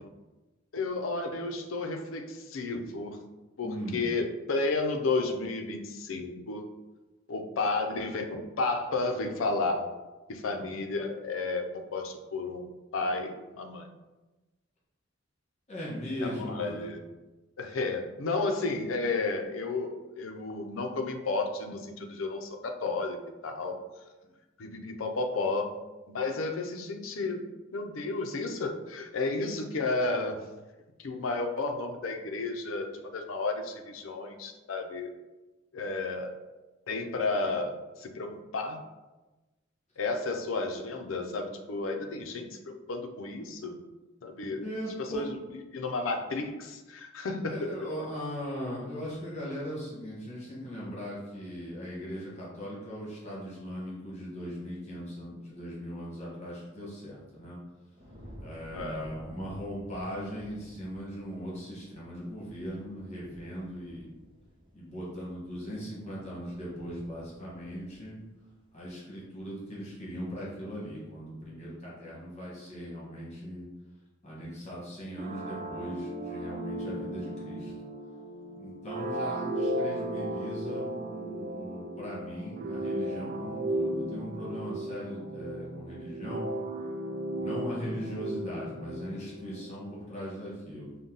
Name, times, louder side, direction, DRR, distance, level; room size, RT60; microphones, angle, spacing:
voice 1, 0.7-3.2 3.6-6.6 7.3-9.9 10.3-13.9 16.2-17.0 17.6-23.2 23.4-23.8 24.6-25.7 26.1-27.4 27.7-30.4 31.0-35.1 35.7-36.4 36.9-38.8 40.0-43.8 44.2-44.7 45.0-45.4 45.7-47.8 58.7-59.1, left 3 dB, 90° left, 5 dB, 0.5 m, -32 dB
voice 2, 3.6-4.1 15.7-16.8 44.6-45.3 47.5-57.6 58.4-64.1 64.7-68.2 68.7-73.6 74.2-77.7 78.6-86.5 87.4-91.0, equal, 35° left, -7 dB, 1.5 m, -39 dB
sound 1, 58.0-69.2 69.7-70.1, equal, 25° right, 0.9 m, -51 dB
sound 2, 75.2-89.7, right 1 dB, 45° right, 0.4 m, -35 dB
5.3 x 2.2 x 3.8 m, 1.1 s
head